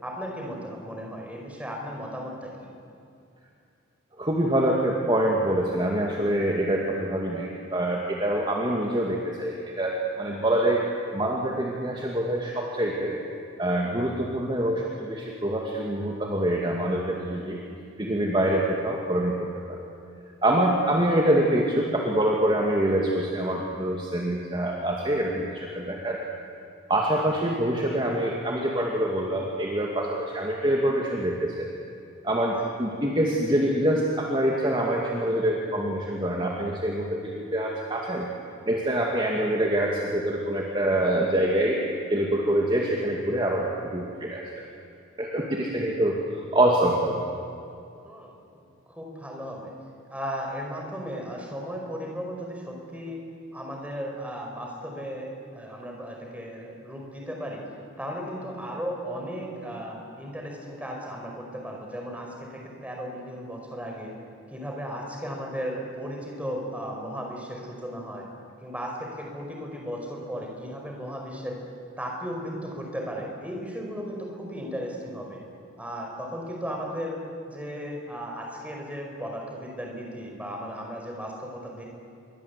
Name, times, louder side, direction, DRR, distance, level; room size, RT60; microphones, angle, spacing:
voice 1, 0.0-2.7 32.5-32.6 48.0-49.7 50.1-53.2 53.5-57.6 58.0-64.1 64.5-68.2 68.6-71.5 72.0-75.4 75.8-77.2 77.5-81.9, equal, 5° right, 0 dB, 4.9 m, -35 dB
voice 2, 4.2-10.8 11.1-13.2 13.6-17.6 18.0-19.9 20.4-26.2 26.9-31.7 32.2-38.3 38.7-44.5 45.2-47.3, right 1 dB, 25° right, -1 dB, 2.3 m, -25 dB
27.0 x 23.5 x 8.4 m, 2.6 s
head